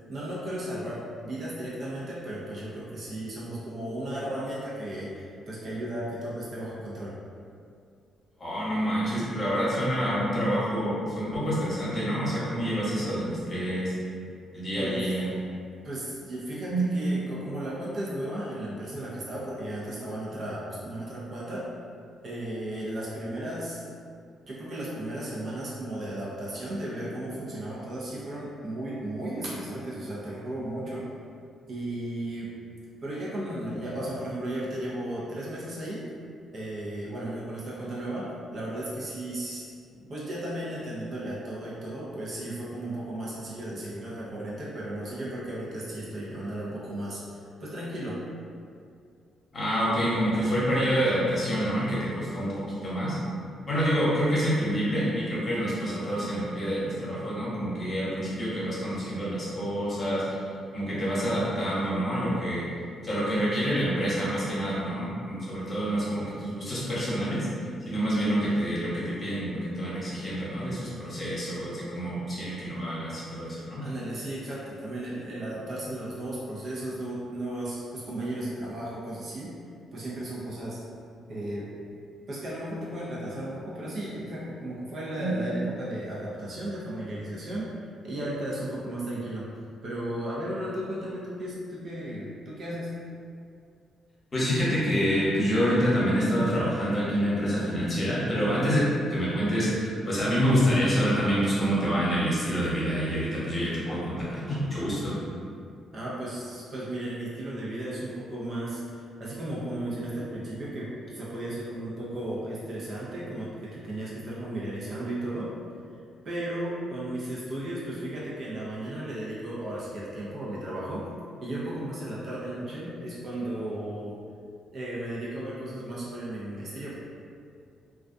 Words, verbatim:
No, no quiero salvar vidas directamente, pero pues yo creo que sí somos como una herramienta que, pues que ayuda a que todo esté bajo control. Oh, no manches, la verdad suena a un trabajo, pues, un poco estresante, ¿no? O sea, ¿cómo llevas eso del estrés, el día a Pues, día? pues y fíjate que co- como la cuenta es nueva en la empresa en la que estaba, porque ya antes estaba en otra, pues como en otra cuenta, eh, las primeras, yo creo que las primeras semanas como de adaptación, de ver cómo funcionaba todo, sí fueron muy, muy estresantes, o sea, te lo juro mucho. Y, pero ya con, ya, o sea, por ejemplo, yo ahorita llevo tres meses ahí, eh, bueno, con esta cuenta nueva, la verdad es que sí, s- pues ya también entendiendo ya todo y todo, pues sí fue como un poco más sencillo de seguir la corriente, pero no sé, yo creo que ahorita sí estoy llevándolo un poco más, pues tranquilo. Ah, ok, como que fue el periodo de adaptación, ¿no? El que te costó un poquito más. Bueno, digo, creo que es entendible y creo que nos pasa a todos en la mayoría de los trabajos, ¿no? Como que al principio que vas conociendo las cosas, como que te vas adaptando, ¿no? A lo que, o sea, lo que requiere la empresa más que nada, ¿no? Sobre todo no es como que tus gustos personales, sino más bien lo que te, lo que te piden y lo que te van exigiendo, ¿no? De sus procesos, de cómo quieren que lo hagas y todo eso, ¿no? Ándale, sí, exacto, también el, el adaptarse a los nuevos procesos, nuevo- nuevos, pues compañeros de trabajo, cosas así, pues siempre son cosas, eh, pues que a lo mejor te pueden retrasar un poco, pero sí, exacto, como que fue la, la época de adaptación, de familiarización, y ya ahorita es un poco más tranquilo. Pero, a ver, ahora tú cuéntame, ¿tú qué, es- tú qué, tú qué haces? Pues fíjate que pues yo ahorita también he estado trabajando aquí en una empresa financiera, pero antes de que me cuentes, pues a mí me gustaría saber también pues cómo te va en el estilo de vida y ahorita pues yo ya te puedo contar con mucho gusto. Ah, pues, pues miren, mi estilo de vida es un poco más, así como como mencionaste al principio, que quizá podía ser como un poco estresante, como que te tenías que estar familiarizando y todo. Pero con mis estudios, pues fíjate que en la mañana le dedico ahora sí que el tiempo a mi trabajo y ya un poco más en la tarde noche es cuando eh, me dedico a ver cosas más sobre mi maestría.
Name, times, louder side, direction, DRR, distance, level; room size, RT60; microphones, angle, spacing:
voice 1, 0.1-7.2 14.8-15.1 15.8-21.7 22.2-23.8 24.5-31.1 31.7-32.5 33.0-36.1 36.5-39.7 40.0-48.2 73.8-79.5 79.9-80.8 81.3-81.7 82.3-87.8 88.0-89.5 89.8-92.9 105.9-115.6 116.2-121.1 121.4-124.2 124.7-127.0, right 1 dB, 50° right, -7 dB, 0.6 m, -35 dB
voice 2, 8.4-13.9 14.5-15.3 16.7-16.9 49.5-53.2 53.7-60.2 60.7-62.6 63.0-67.5 67.8-73.8 85.2-85.3 94.3-105.1, equal, 35° left, -8 dB, 0.9 m, -27 dB
2.3 x 2.2 x 2.5 m, 2.3 s
cardioid pair, 90°, 0 cm